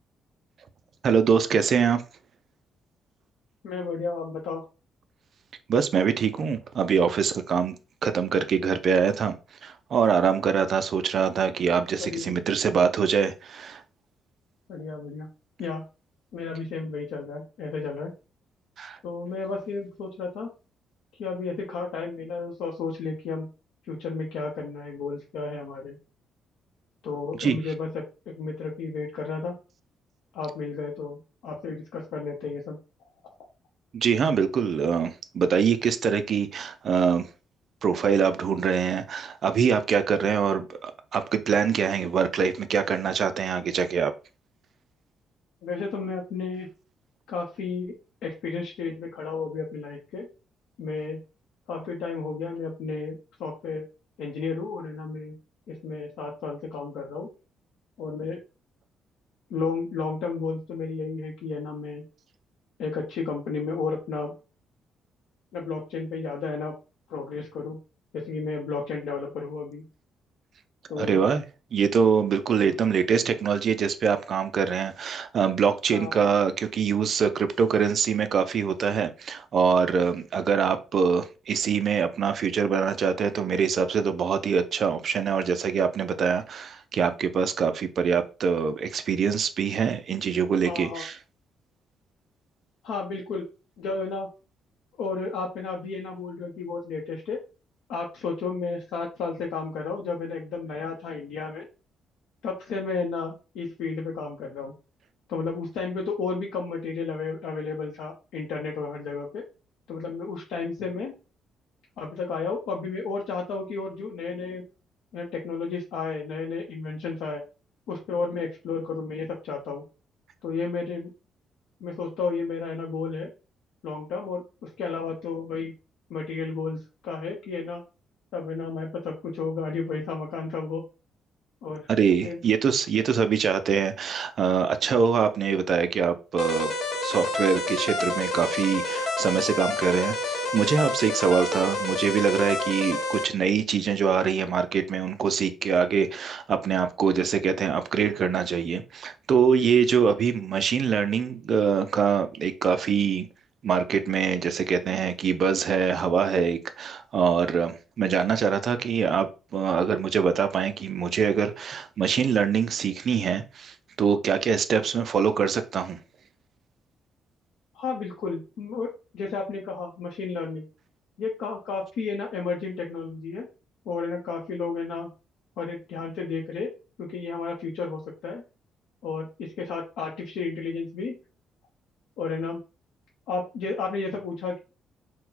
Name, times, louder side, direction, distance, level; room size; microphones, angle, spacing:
voice 1, 1.0-2.0 5.7-7.8 8.0-13.8 18.8-19.0 27.4-27.6 33.9-37.3 37.8-44.1 71.0-71.4 71.7-91.2 131.9-136.8 137.0-153.3 153.6-166.0, right 6 dB, 40° right, 0.4 m, -24 dB
voice 2, 3.6-4.6 12.0-12.3 14.7-15.3 15.6-15.8 16.3-18.1 19.0-20.5 21.2-23.5 23.8-26.0 27.0-29.5 30.3-32.8 45.6-46.7 47.3-47.9 48.2-50.3 50.8-51.2 51.7-53.8 54.2-55.4 55.7-57.3 58.0-58.4 59.5-62.1 62.8-64.3 65.5-66.7 67.1-67.8 68.1-69.8 70.9-71.2 75.9-76.1 90.6-91.0 92.8-93.5 93.8-94.3 95.0-97.4 97.9-101.7 102.4-104.7 105.3-109.4 109.9-111.1 112.0-114.6 115.1-117.4 117.9-119.8 120.4-121.1 121.8-123.3 123.8-125.7 126.1-127.8 128.3-130.8 131.6-131.9 132.2-132.4 167.7-170.7 171.2-173.5 173.9-175.1 175.6-176.7 177.0-178.4 179.0-181.2 182.2-182.6 183.3-184.6, left 4 dB, 80° left, 0.8 m, -32 dB
sound 1, 136.4-143.2, left 2 dB, 60° left, 0.9 m, -29 dB
4.4 x 2.2 x 4.0 m
cardioid pair, 180°, 0 cm